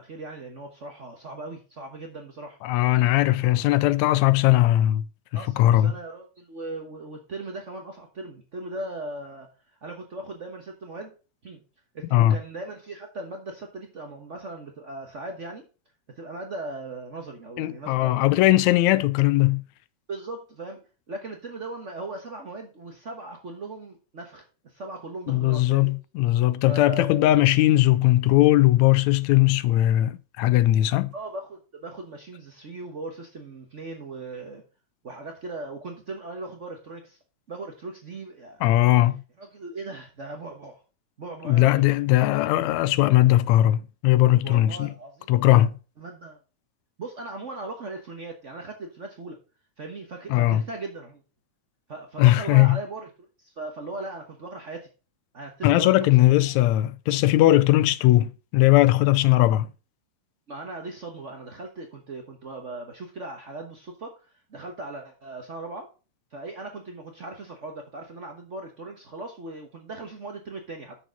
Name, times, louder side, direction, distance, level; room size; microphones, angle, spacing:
voice 1, 0.0-2.6 3.1-3.4 3.7-3.8 5.3-9.5 9.8-11.1 11.4-11.6 11.9-15.6 16.1-18.5 20.1-25.9 26.7-27.2 31.1-34.6 35.0-37.2 37.5-38.6 39.4-40.8 41.2-41.9 44.4-45.7 46.0-46.4 47.0-49.4 49.8-51.2 51.9-53.1 53.4-54.9 55.3-56.5 60.5-65.9 66.3-71.0, right 2 dB, 90° right, 0.6 m, -38 dB
voice 2, 2.6-5.0 5.3-5.9 12.1-12.4 17.6-19.6 25.3-31.1 38.6-39.2 41.5-44.9 45.3-45.7 50.3-50.6 52.2-52.8 55.6-59.7, left 15 dB, 80° left, 1.9 m, -19 dB
7.8 x 6.5 x 5.1 m
omnidirectional pair, 3.3 m